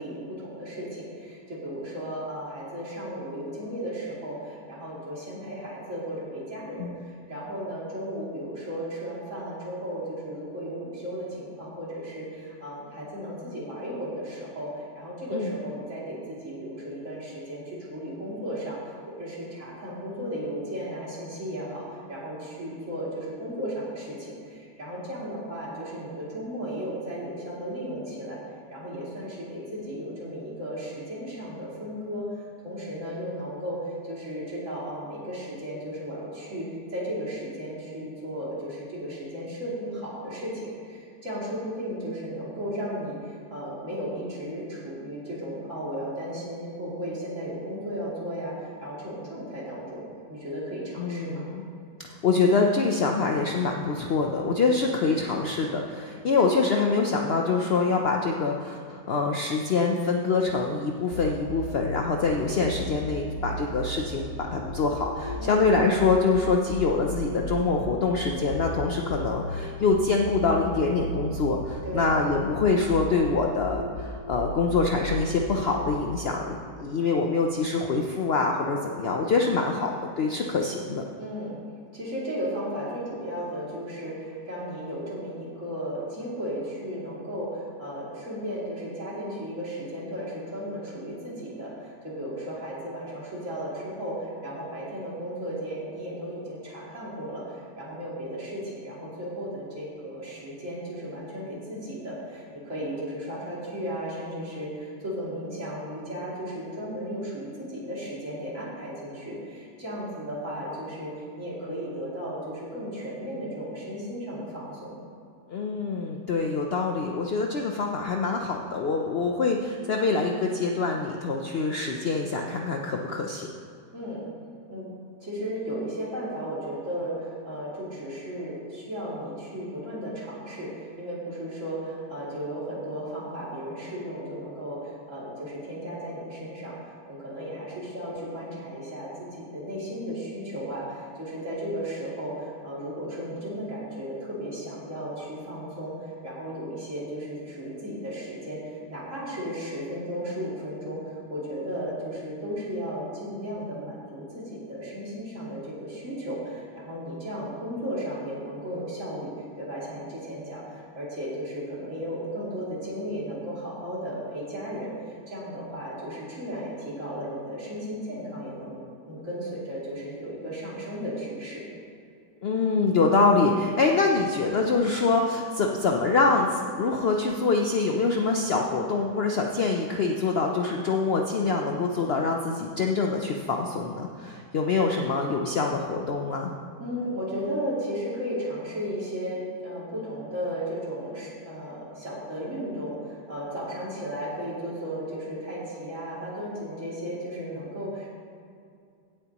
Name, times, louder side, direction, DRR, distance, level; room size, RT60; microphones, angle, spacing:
voice 1, 0.0-28.4 28.7-32.3 32.6-51.5 65.4-65.6 71.8-72.1 81.2-81.6 81.9-115.0 123.9-124.2 124.7-124.9 125.2-148.6 148.9-151.0 151.3-168.8 169.0-171.6 186.8-198.1, equal, 45° right, -7 dB, 3.1 m, -35 dB
voice 2, 51.0-51.6 52.0-79.9 80.2-81.0 115.5-123.5 172.4-186.5, left 4 dB, 80° left, 1 dB, 0.5 m, -25 dB
sound 1, 61.1-76.3, left 1 dB, 65° left, 1.2 m, -36 dB
16.5 x 7.9 x 3.0 m, 2.3 s
omnidirectional pair, 1.9 m